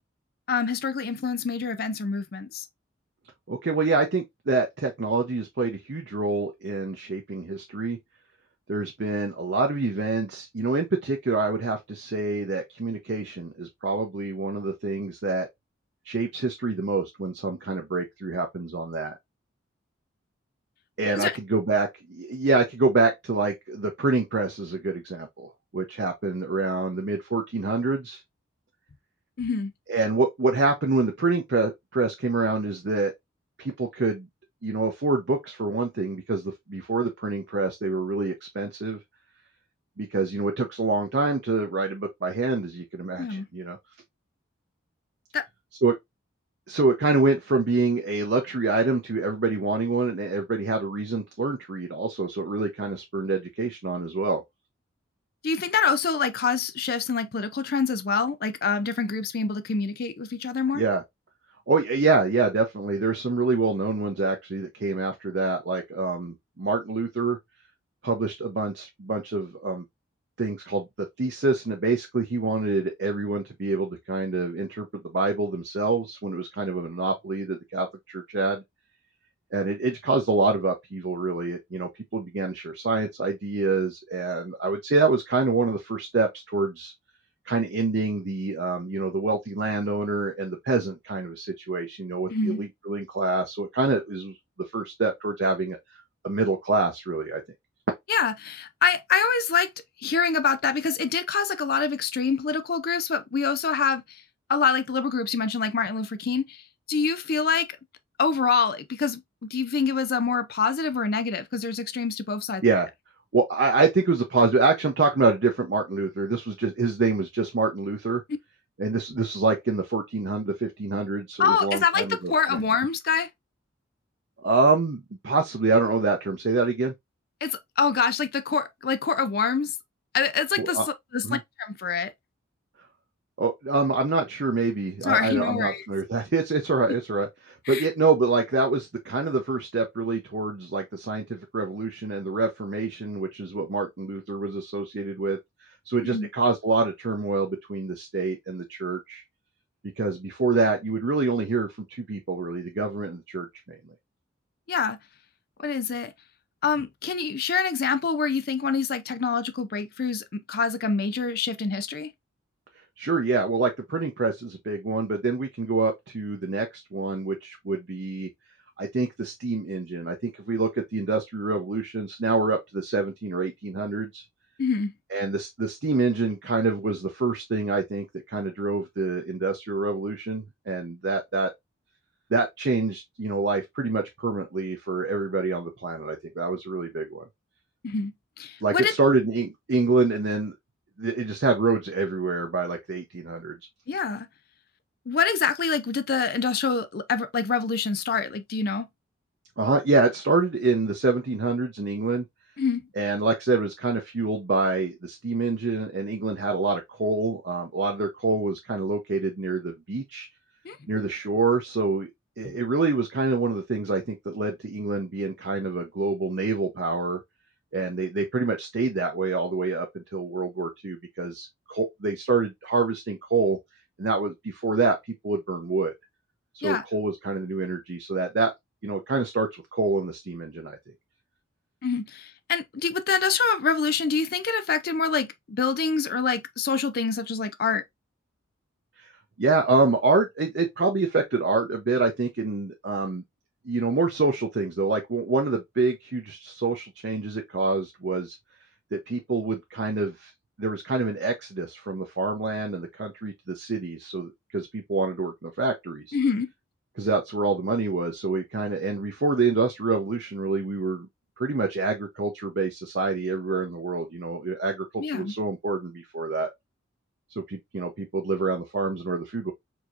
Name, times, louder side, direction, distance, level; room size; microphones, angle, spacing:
voice 1, 0.5-2.6 21.2-21.3 29.4-29.7 43.2-43.4 45.3-45.4 55.4-60.8 92.3-92.6 98.1-99.7 100.0-104.0 104.5-106.4 106.9-107.7 108.2-112.6 121.4-122.0 122.3-123.3 127.4-129.7 130.1-130.8 131.1-131.2 131.6-132.1 135.1-135.8 137.7-137.8 146.1-146.3 154.7-155.0 155.6-156.1 156.6-162.1 174.6-174.9 187.8-188.9 193.9-194.3 195.1-198.9 202.6-202.8 210.7-210.8 212.4-212.5 226.6-226.8 231.8-237.8 256.1-256.5 265.0-265.3, left 5 dB, 50° left, 0.4 m, -25 dB
voice 2, 3.5-8.0 8.7-15.5 16.1-19.2 21.0-28.2 29.9-33.1 33.6-34.3 34.6-39.0 40.0-43.8 45.8-46.0 46.7-54.4 60.7-61.0 61.7-67.4 68.0-69.8 70.4-78.6 79.5-86.9 87.5-94.4 94.7-95.8 96.2-97.4 112.6-112.9 113.3-118.2 118.8-122.3 124.4-126.9 130.6-130.9 131.2-131.4 133.4-145.4 145.9-149.2 150.0-153.8 163.0-166.7 166.9-168.3 168.8-174.2 175.1-181.5 182.3-187.2 188.6-190.5 191.0-193.6 199.6-202.3 203.0-210.3 210.9-212.1 212.4-217.2 217.7-223.6 224.0-225.0 225.2-225.9 226.6-228.5 228.8-230.8 239.4-243.2 243.7-248.4 248.9-250.3 250.6-256.2 257.0-261.1 261.4-266.5 267.4-269.5, right 3 dB, 60° right, 0.6 m, -26 dB
4.6 x 2.8 x 2.4 m
head